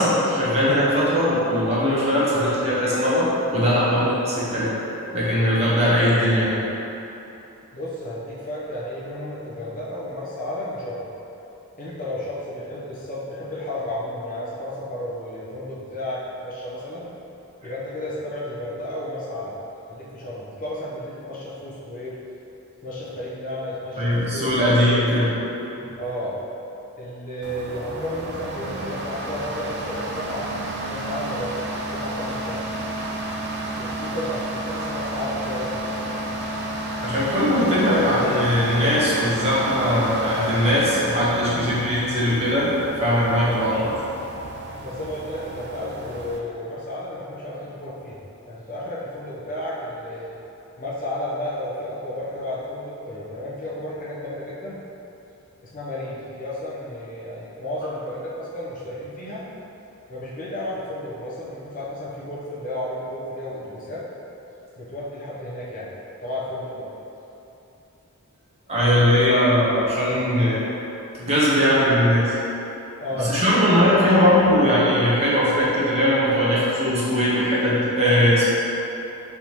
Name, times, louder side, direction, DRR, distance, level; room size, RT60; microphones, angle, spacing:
voice 1, 0.0-4.2 4.5-4.7 5.1-6.6 24.0-25.4 37.0-42.7 43.0-43.8 68.7-70.6 71.1-72.3 73.2-78.5, equal, 30° right, -8 dB, 0.9 m, -20 dB
voice 2, 7.7-11.1 11.8-17.1 17.6-19.5 19.9-22.2 22.8-24.4 24.7-24.8 26.0-26.4 27.0-30.6 30.8-32.7 33.8-35.9 43.5-43.8 44.8-48.2 48.5-50.3 50.8-54.8 55.6-59.5 60.1-64.1 64.7-65.9 66.2-66.9 73.0-73.9, left 1 dB, 40° left, -7 dB, 0.7 m, -32 dB
sound 1, 27.4-46.4, right 1 dB, 50° right, 0.4 m, -31 dB
4.4 x 3.4 x 2.9 m, 3.0 s
head